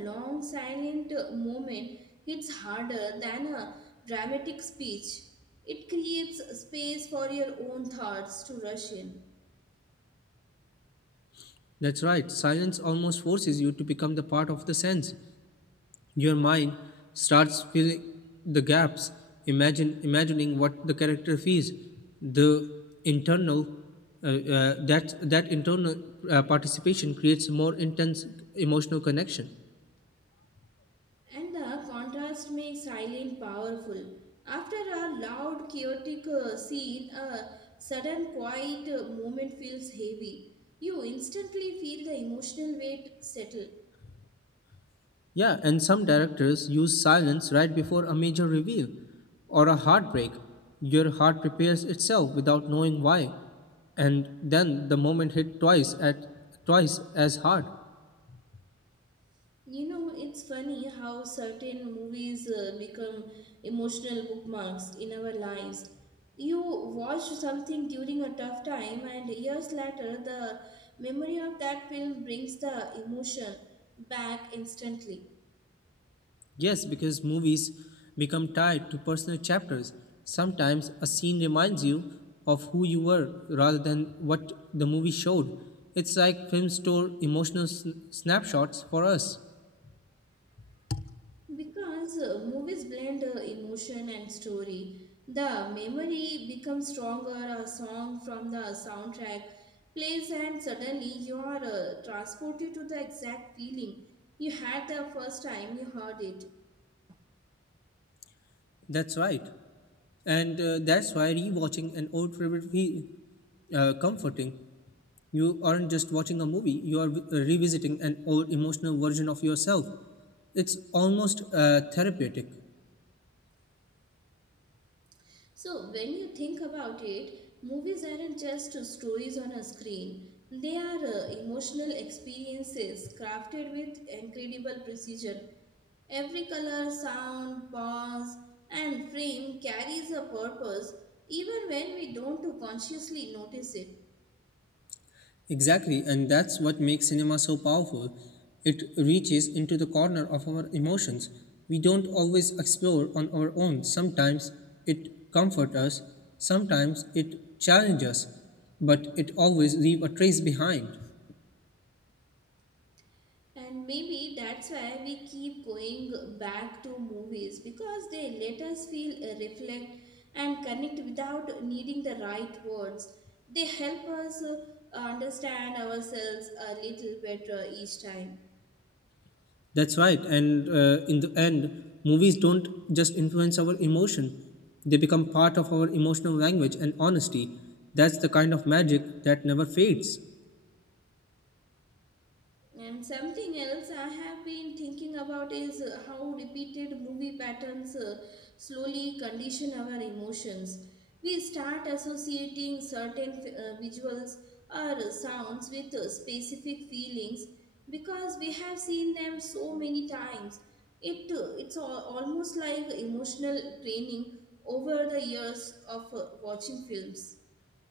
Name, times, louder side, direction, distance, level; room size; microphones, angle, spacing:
voice 1, 0.0-5.3 5.6-9.2 31.3-40.5 40.8-43.8 59.7-65.9 66.4-73.7 74.1-75.3 91.5-104.1 104.4-106.5 125.3-135.5 136.1-144.0 163.6-173.2 173.5-178.4 192.7-200.9 201.2-207.6 207.9-210.6 211.0-217.3, right 2 dB, 25° right, 0.7 m, -36 dB
voice 2, 11.8-15.1 16.2-16.7 17.2-18.1 18.5-19.1 19.5-21.7 22.2-22.6 23.0-23.7 24.2-26.0 26.2-29.5 45.4-48.9 49.5-50.3 50.8-53.3 54.0-56.2 56.7-57.6 76.6-77.7 78.2-79.9 80.3-82.0 82.5-84.4 84.7-85.5 86.0-89.4 90.9-91.0 108.9-109.4 110.3-113.0 113.7-114.5 115.3-119.8 120.5-122.4 145.5-148.1 148.6-151.3 151.7-154.5 154.9-155.0 155.3-156.0 156.4-157.2 157.6-158.2 158.8-160.9 179.7-181.7 182.0-184.3 184.8-187.5 187.9-190.2, left 3 dB, 55° left, 0.8 m, -25 dB
25.0 x 18.5 x 9.4 m
head